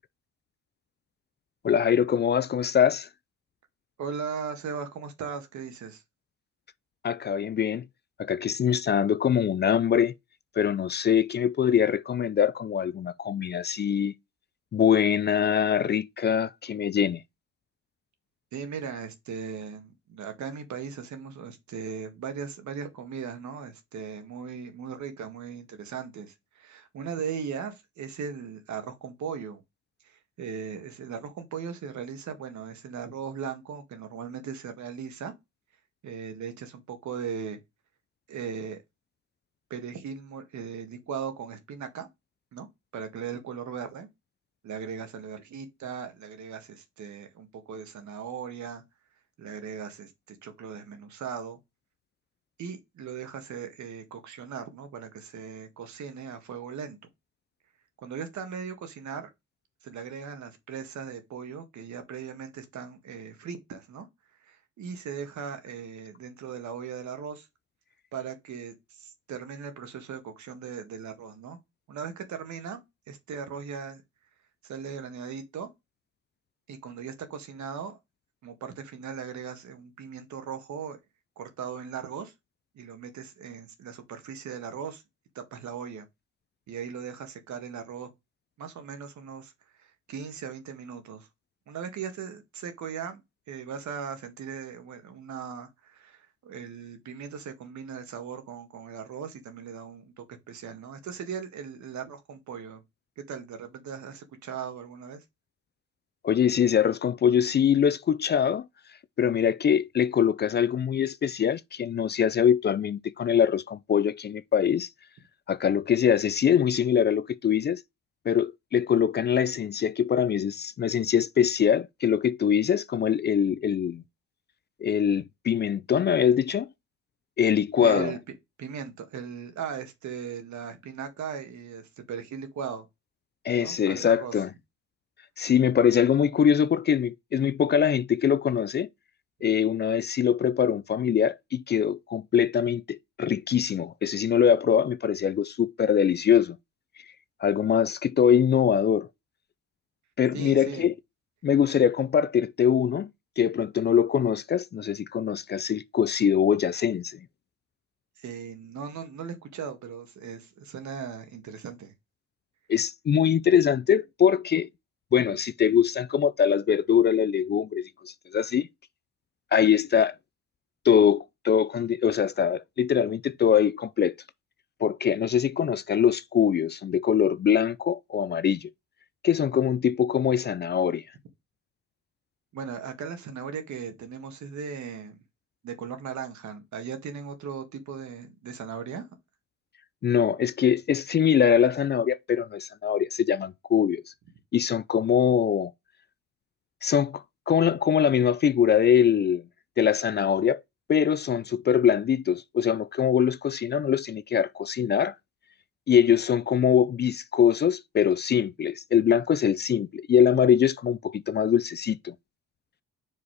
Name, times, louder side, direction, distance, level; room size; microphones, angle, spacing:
voice 1, 1.6-3.1 7.0-7.8 8.2-10.1 10.6-14.1 14.7-17.2 106.2-108.7 109.2-114.9 115.5-117.8 118.3-124.0 124.8-126.7 127.4-128.1 133.4-134.5 135.4-138.9 139.4-146.6 147.4-149.1 150.2-150.9 151.4-153.1 153.4-157.2 162.7-164.7 165.1-168.7 169.5-170.2 170.8-174.1 174.8-178.7 179.2-181.0 190.0-194.0 194.5-195.7 196.8-199.4 199.8-200.6 200.9-205.1 205.9-212.1, left 8 dB, 35° left, 0.4 m, -23 dB
voice 2, 4.0-6.0 18.5-29.6 30.0-35.3 36.0-37.6 38.3-38.8 39.7-42.1 42.5-42.7 42.9-44.1 44.6-48.8 49.4-51.6 52.6-57.0 58.0-59.3 59.8-64.1 64.4-67.5 68.1-71.6 71.9-74.0 74.6-75.7 76.7-78.0 78.4-81.0 81.4-82.3 82.7-85.0 85.4-86.1 86.7-88.1 88.6-91.3 91.7-93.2 93.5-102.8 103.2-105.2 127.8-128.2 128.6-132.9 133.6-134.3 150.3-150.9 158.2-161.9 182.5-185.2 185.6-189.1, right 7 dB, 70° right, 1.8 m, -38 dB
4.9 x 4.1 x 4.8 m
cardioid pair, 90°, 30 cm